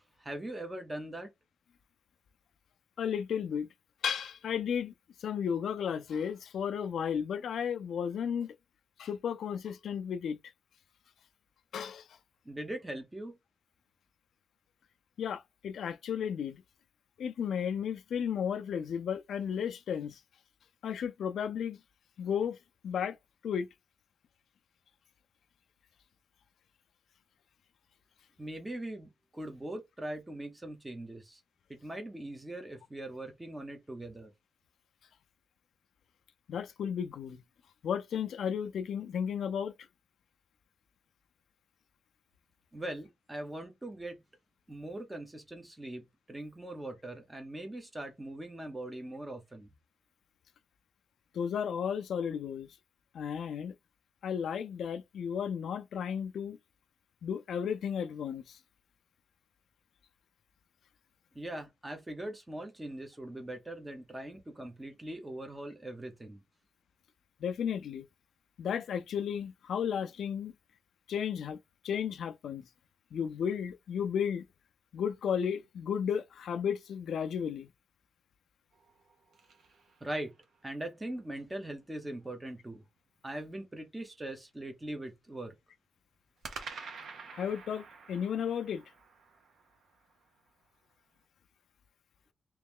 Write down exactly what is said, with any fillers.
Have you ever done that? A little bit. I did some yoga classes for a while, but I wasn't super consistent with it. Did it help you? Yeah, it actually did. It made me feel more flexible and less tense. I should probably go back to it. Maybe we could both try to make some changes. It might be easier if we are working on it together. That could be cool. What change are you thinking thinking about? Well, I want to get more consistent sleep, drink more water, and maybe start moving my body more often. Those are all solid goals. And I like that you are not trying to do everything at once. Yeah, I figured small changes would be better than trying to completely overhaul everything. Definitely. That's actually how lasting change hap- change happens. You build you build good quality good habits gradually. Right, and I think mental health is important too. I have been pretty stressed lately with work. Have you talked anyone about it?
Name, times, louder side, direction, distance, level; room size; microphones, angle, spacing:
voice 1, 0.2-1.3 12.5-13.4 28.4-29.1 29.3-31.4 31.8-34.3 42.7-44.2 44.7-49.7 61.3-66.4 80.0-80.3 80.6-82.8 83.2-85.5, right 1 dB, 10° right, 0.9 m, -41 dB
voice 2, 3.0-3.7 4.0-4.9 5.2-8.5 9.0-10.4 11.7-12.2 15.2-16.6 17.2-20.2 20.8-21.8 22.2-22.6 22.8-23.2 23.4-23.7 36.5-37.4 37.8-39.7 51.3-52.7 53.1-53.7 54.2-56.6 57.2-58.6 67.4-68.1 68.6-70.5 71.1-71.6 71.8-72.7 73.1-74.4 74.9-77.7 87.3-88.8, left 8 dB, 85° left, 0.4 m, -33 dB
sound 1, 78.7-80.6 86.4-90.7, right 5 dB, 75° right, 1.1 m, -49 dB
3.1 x 3.1 x 3.5 m
wide cardioid pair, 180°, 0 cm